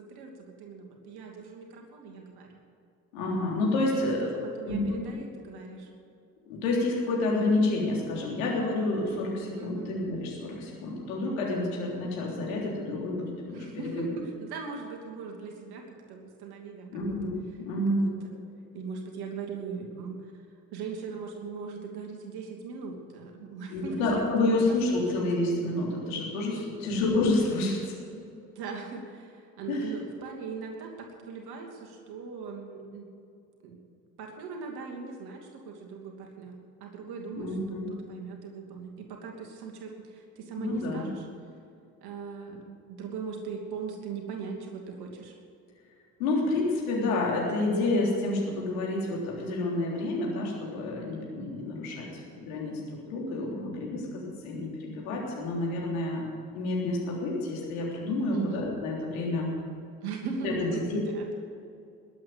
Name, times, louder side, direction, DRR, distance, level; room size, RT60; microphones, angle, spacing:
voice 1, 0.0-2.6 3.8-4.1 4.6-5.9 9.6-9.9 13.5-17.3 18.0-18.4 18.7-20.3 20.7-24.8 26.7-26.8 28.6-33.1 33.6-33.8 34.2-41.3 42.0-45.3 58.3-58.7 60.0-61.3, right 5 dB, 60° right, 1 dB, 2.8 m, -39 dB
voice 2, 3.1-4.3 4.7-4.8 6.5-14.1 16.9-18.1 23.7-28.3 29.7-29.9 37.3-37.9 40.6-41.1 46.2-52.8 53.1-56.3 56.5-59.5 60.4-61.0, left 2 dB, 75° left, -2 dB, 3.6 m, -29 dB
20.5 x 8.6 x 7.8 m, 2.5 s
figure-of-eight pair, 45°, 42 cm